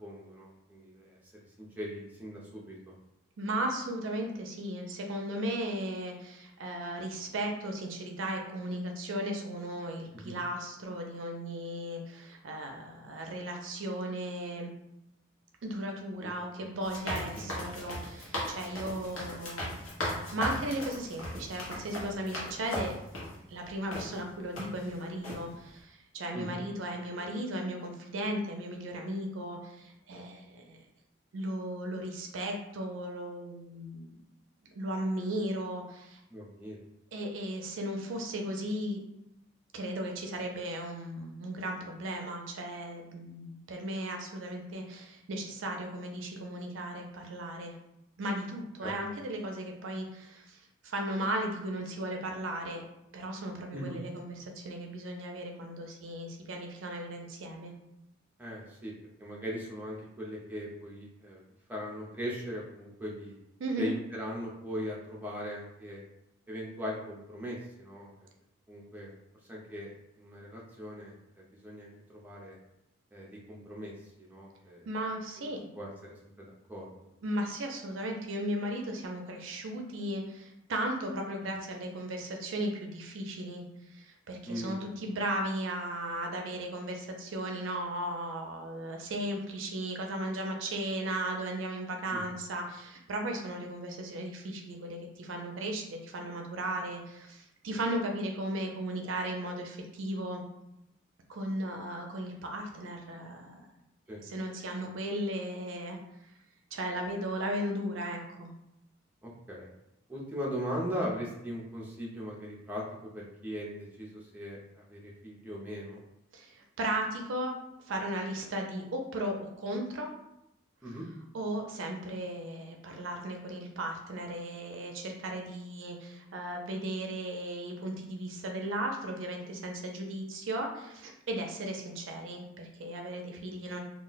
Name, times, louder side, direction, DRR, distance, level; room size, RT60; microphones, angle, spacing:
voice 1, 0.0-1.2 1.6-2.9 10.1-10.4 16.2-16.3 16.6-16.7 17.3-17.5 19.3-19.4 26.3-26.6 36.3-36.8 48.8-49.0 53.7-54.0 58.4-58.9 59.2-61.4 61.7-63.4 63.8-66.0 66.5-68.3 68.7-69.1 69.5-69.9 70.2-72.6 73.1-74.9 75.7-77.1 84.5-84.8 92.1-92.2 104.1-104.2 104.9-105.0 109.2-109.7 110.1-116.0 120.8-121.0, equal, 10° right, -4 dB, 0.5 m, -39 dB
voice 2, 3.4-14.7 15.6-19.8 20.3-22.9 23.5-30.8 31.3-34.1 34.7-36.2 37.1-39.0 39.7-47.8 48.2-52.8 53.1-57.7 63.6-63.9 74.9-75.7 77.2-100.4 101.3-103.6 104.2-106.0 106.2-106.3 106.7-108.5 116.3-117.6 117.8-120.1 121.3-133.8, right 1 dB, 70° right, 3 dB, 0.4 m, -36 dB
sound 1, 16.8-23.3 23.9-24.1 24.6-24.9 25.2-25.4, left 1 dB, 85° left, 0.9 m, -37 dB
2.3 x 2.1 x 3.8 m, 0.84 s
head